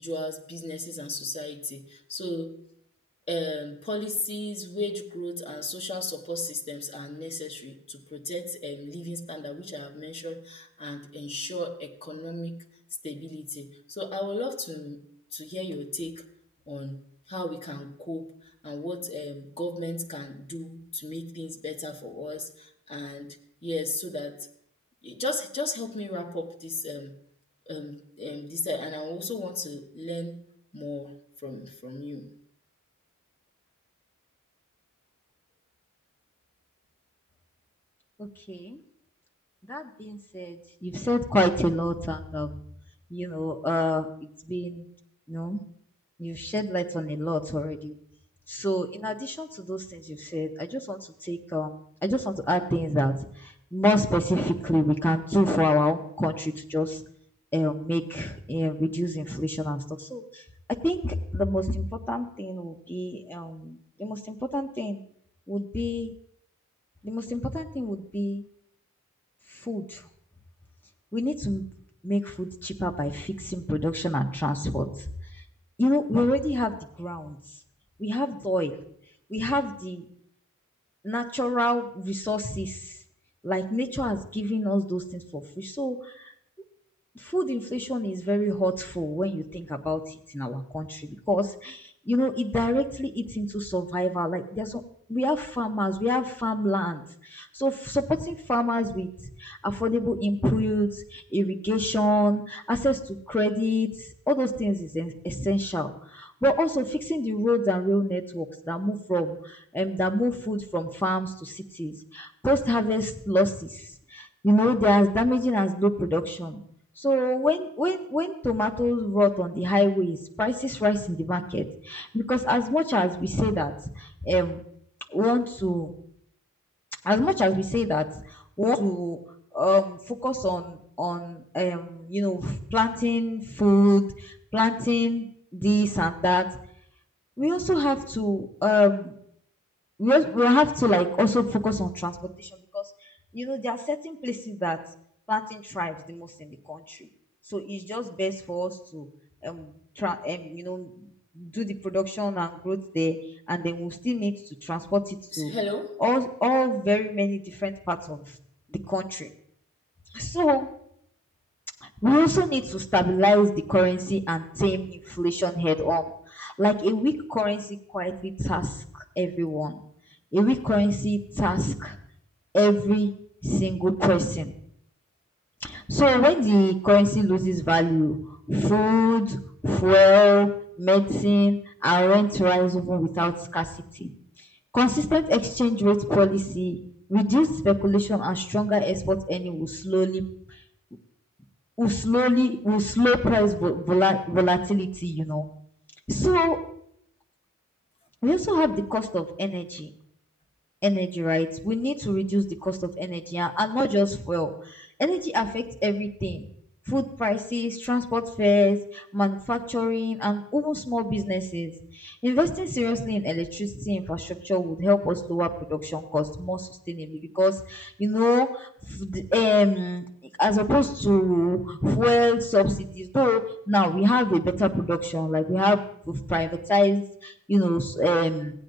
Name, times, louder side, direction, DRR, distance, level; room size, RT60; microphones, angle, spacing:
voice 1, 0.0-2.5 3.3-12.6 13.0-15.0 15.3-16.2 16.7-17.0 17.3-23.4 23.6-24.4 25.0-27.1 27.7-30.4 30.7-31.1 31.4-32.3 155.3-156.0, left 2 dB, 25° left, 1 dB, 1.2 m, -35 dB
voice 2, 38.2-38.8 39.7-42.6 43.1-44.1 44.4-44.9 45.3-45.6 46.2-47.9 48.5-51.7 52.0-53.2 53.7-57.0 57.5-60.4 60.8-65.0 65.5-66.1 67.0-68.4 69.6-70.0 71.1-71.6 72.0-74.9 75.8-77.4 78.0-78.8 79.3-80.1 81.0-82.8 83.4-86.0 87.2-90.0 90.3-94.8 95.1-97.0 97.3-99.1 99.4-103.9 104.3-113.8 114.1-116.6 117.0-124.6 125.1-125.9 127.0-128.2 128.6-129.2 129.5-136.4 137.4-139.1 140.0-142.8 143.3-144.8 145.3-147.1 147.5-149.1 149.4-150.9 151.3-153.2 153.5-154.3 154.6-155.5 156.0-158.2 158.9-159.3 160.1-160.7 162.0-168.8 169.2-169.8 170.3-172.0 172.5-173.1 173.4-174.5 175.6-178.2 178.5-179.4 179.6-180.5 180.8-183.7 183.9-184.1 184.7-186.8 187.1-190.2 191.8-195.5 196.1-196.6 198.2-199.9 200.8-206.4 206.9-220.0 220.4-223.4 223.7-228.5, left 1 dB, 10° left, 2 dB, 0.8 m, -25 dB
16.5 x 9.1 x 2.6 m, 0.68 s
head